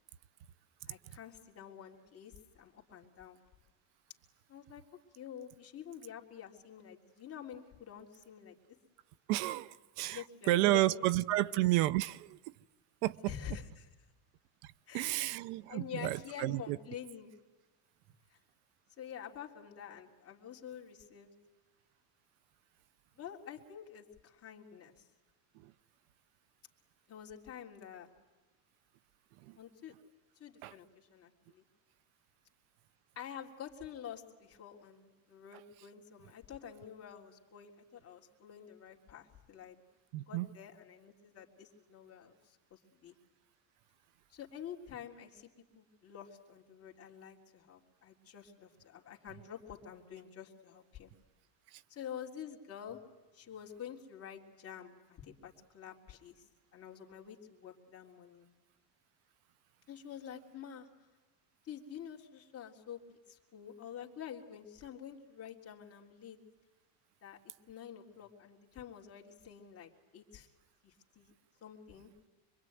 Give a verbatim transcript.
I can't sit down one place. I'm up and down. I was like, okay, oh, you should even be happy you're seeing me like this. Do you know how many people don't want to see me like this? Just Pẹ̀lẹ́ o, respect. Spotify Premium. And you're Right, here can get it. complaining. So yeah, apart from that, and I've also received, well, I think it's kindness. There was a time that on two two different occasions actually, I have gotten lost before on the road going somewhere. I thought I knew where I was going. I thought I was following the right path till I got there and I noticed that this is not where I was supposed to be. So anytime I see people lost on the road, I like to help. I just love to help. I can drop what I'm doing just to help you. So there was this girl, she was going to write jam at a particular place, and I was on my way to work that morning. And she was like, Ma, please, do you know so so and so place school? I was like, where are you going? She said, I'm going to write jam and I'm late. That it's nine o'clock and the time was already saying like eight fifty something.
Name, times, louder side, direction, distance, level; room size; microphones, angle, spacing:
voice 1, 0.9-3.4 4.5-4.8 5.1-8.5 10.1-10.9 11.4-11.6 13.3-13.9 14.9-15.3 15.7-17.3 18.3-18.4 19.0-21.3 23.2-25.0 27.1-28.1 29.6-29.9 30.4-31.6 33.1-39.8 40.3-43.1 44.3-45.5 45.7-51.1 51.9-53.0 53.3-56.5 56.7-58.5 59.9-60.9 61.6-63.0 63.3-66.4 67.2-70.5 70.8-71.3 71.6-72.1, left 9 dB, 30° left, 3.3 m, -48 dB
voice 2, 9.3-12.4 13.0-13.3 14.6-16.8 29.5-29.6 30.6-30.7 40.1-40.5, right 17 dB, 80° right, 0.8 m, -31 dB
26.0 x 23.5 x 9.4 m
cardioid pair, 155°, 49 cm